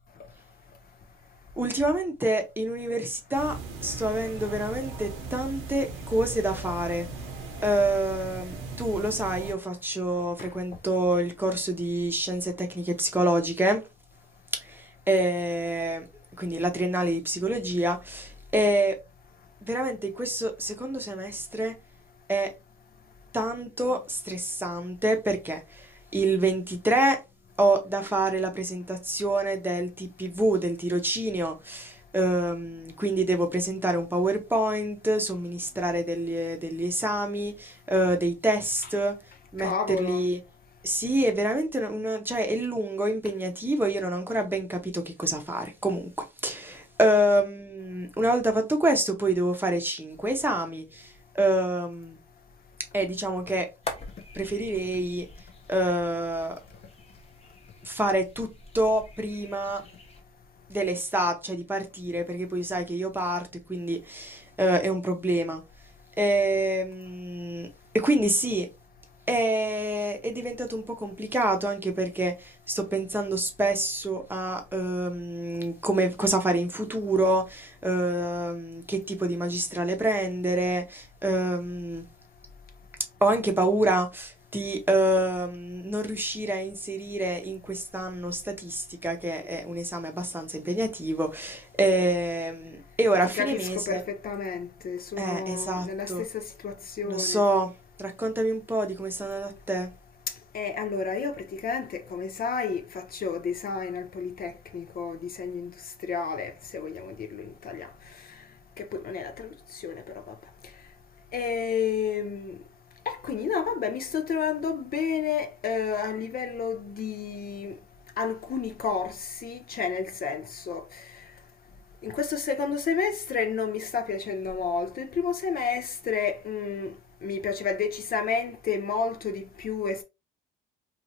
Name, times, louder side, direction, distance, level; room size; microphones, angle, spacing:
voice 1, 1.6-7.1 7.6-13.8 14.6-16.0 16.4-18.9 19.6-21.7 22.3-22.5 23.3-27.2 27.6-39.1 39.5-40.4 40.8-52.2 52.9-53.7 54.3-55.3 55.7-56.6 57.8-58.5 58.7-59.8 60.7-65.6 66.2-67.7 67.9-68.7 69.3-82.0 83.2-94.0 95.2-96.2 97.0-97.7 98.0-99.9, right 1 dB, 10° right, 0.7 m, -27 dB
sound 1, 3.3-9.5, right 3 dB, 90° right, 0.9 m, -38 dB
voice 2, 39.6-40.3 93.3-97.4 100.5-105.7 106.0-107.9 108.8-110.3 111.3-112.6 113.1-117.7 118.2-121.1 122.0-126.9 127.2-130.0, left 6 dB, 50° left, 0.5 m, -31 dB
sound 2, 53.8-60.2, left 2 dB, 30° left, 0.9 m, -44 dB
2.9 x 2.4 x 2.7 m
cardioid pair, 90°, 20 cm